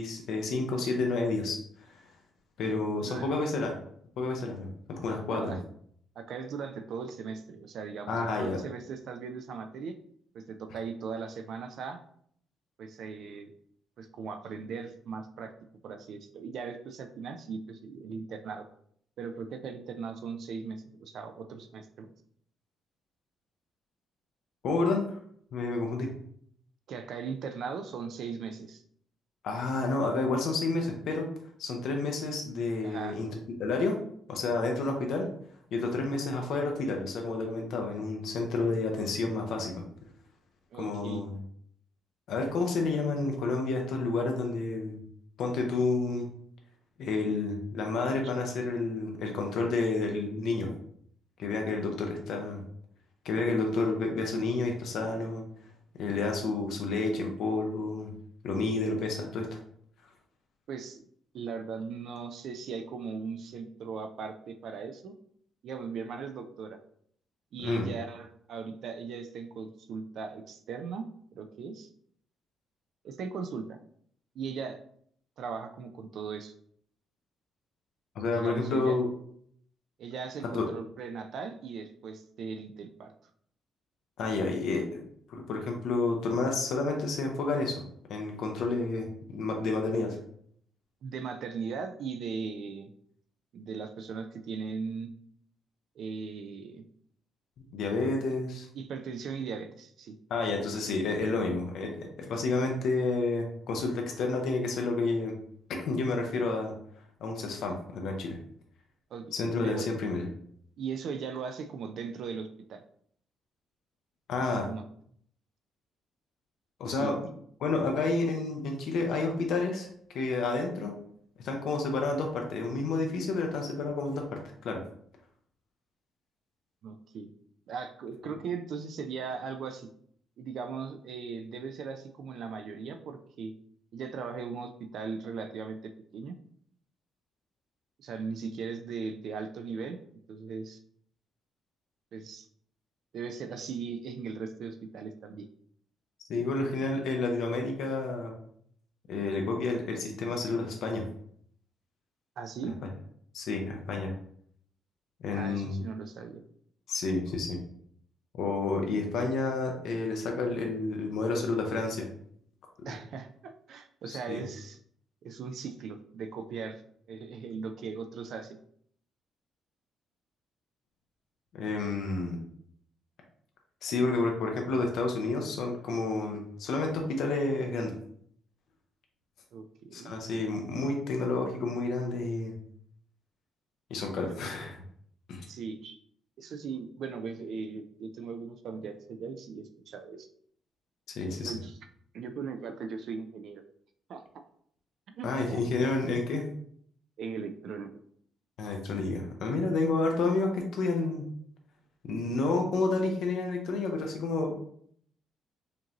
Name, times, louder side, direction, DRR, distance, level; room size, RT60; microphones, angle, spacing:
voice 1, 0.0-2.0 2.6-3.7 4.2-4.7 5.0-5.6 8.1-8.6 24.6-25.0 25.5-26.1 29.4-31.2 31.6-33.3 33.6-33.9 34.3-35.3 35.7-39.7 40.8-41.3 42.3-45.0 45.4-46.2 47.0-50.7 51.4-52.6 53.2-55.4 56.0-58.1 58.4-59.6 67.6-67.9 78.2-79.1 80.4-80.6 84.2-85.0 85.3-87.8 88.1-90.2 97.7-98.7 100.3-105.3 105.9-106.7 107.2-108.4 109.3-110.2 114.3-114.7 116.8-117.1 117.6-119.9 120.1-120.9 121.4-124.2 124.6-124.8 128.2-128.3 146.3-148.3 149.1-151.1 153.3-154.1 155.2-155.8 156.9-157.6 158.3-162.1 162.8-163.0 164.1-164.4 171.5-172.4 173.8-177.9 179.9-182.5 183.9-184.8 185.3-185.5 191.1-191.5 195.2-196.4 198.6-201.2 202.0-204.6, left 3 dB, 65° left, 2 dB, 0.6 m, -30 dB
voice 2, 5.3-5.6 6.2-9.9 10.3-12.0 12.8-13.5 14.0-15.5 15.8-18.6 19.2-22.1 26.9-28.8 32.8-33.2 40.7-41.2 60.7-61.1 61.3-65.1 65.6-66.8 67.5-71.9 73.0-73.8 74.4-74.8 75.4-76.5 78.3-79.0 80.0-83.1 91.0-92.9 93.5-95.1 96.0-96.8 98.7-100.2 109.1-109.9 110.8-112.8 114.7-114.8 116.9-117.2 126.8-127.3 127.7-129.9 130.4-133.5 133.9-136.4 138.0-140.0 140.3-140.8 142.1-142.5 143.1-145.5 152.4-152.8 155.3-156.4 162.9-164.8 165.2-166.8 167.1-168.6 179.5-180.1 184.3-184.4 185.5-186.0 186.4-190.3 191.4-191.7 192.1-193.6 194.1-194.2 195.1-195.6 197.2-197.9, right 5 dB, 55° right, 7 dB, 0.3 m, -38 dB
5.1 x 2.6 x 2.9 m, 0.64 s
cardioid pair, 180°, 0 cm